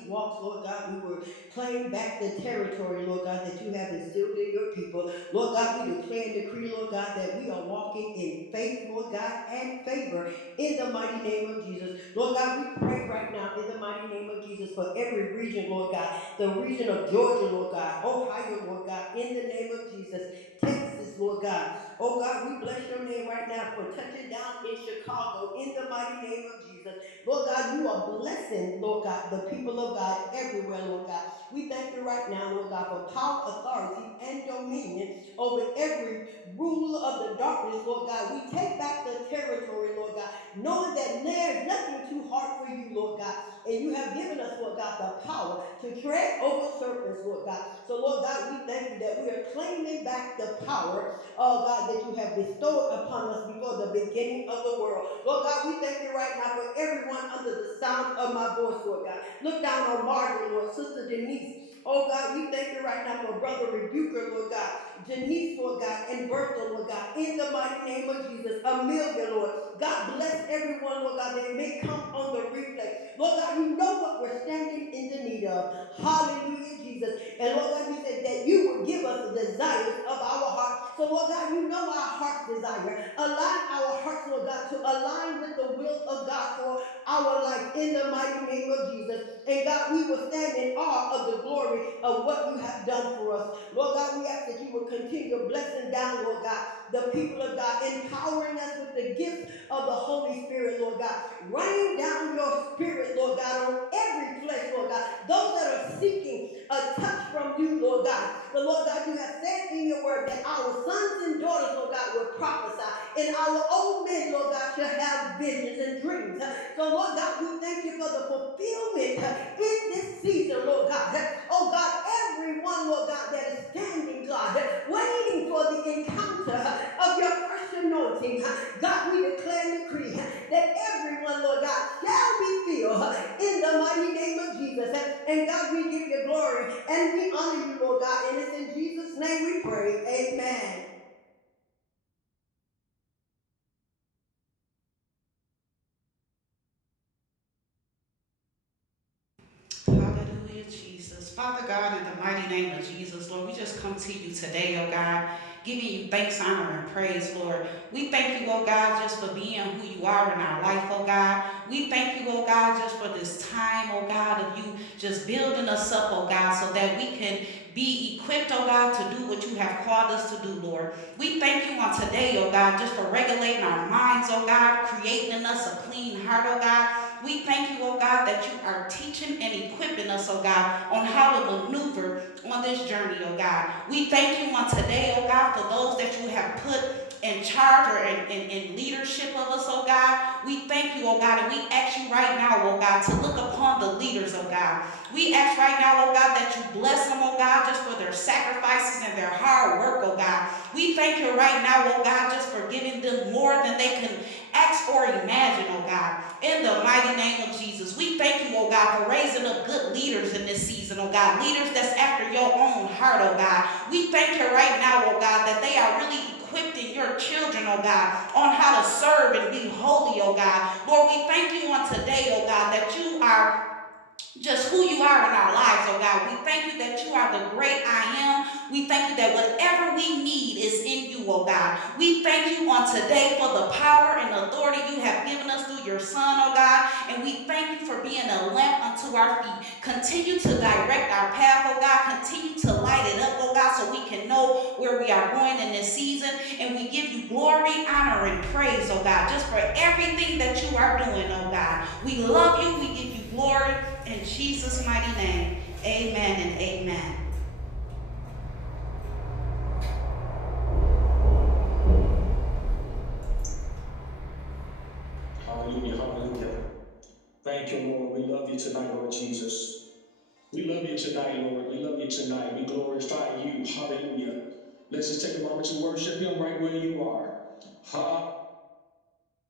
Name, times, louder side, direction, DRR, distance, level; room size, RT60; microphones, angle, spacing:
voice 1, 0.0-21.6 22.0-31.2 31.5-35.0 35.4-43.3 43.6-47.6 47.9-57.5 57.8-61.4 61.8-64.7 65.0-69.5 69.7-72.9 73.2-89.2 89.5-96.6 96.9-106.4 106.7-108.3 108.5-121.2 121.5-140.8, left 1 dB, 25° left, -4 dB, 0.4 m, -29 dB
voice 2, 149.9-182.1 182.4-223.5 224.4-253.8 254.1-255.5 255.8-257.1, right 2 dB, 35° right, 0 dB, 0.6 m, -24 dB
Fiets & Bus, 247.9-266.6, right 1 dB, 10° right, 1.0 m, -29 dB
voice 3, 265.4-266.6 267.4-269.8 270.5-274.4 274.9-277.3 277.6-278.2, left 1 dB, 70° left, -2 dB, 0.8 m, -30 dB
5.1 x 2.8 x 2.4 m, 1.3 s
head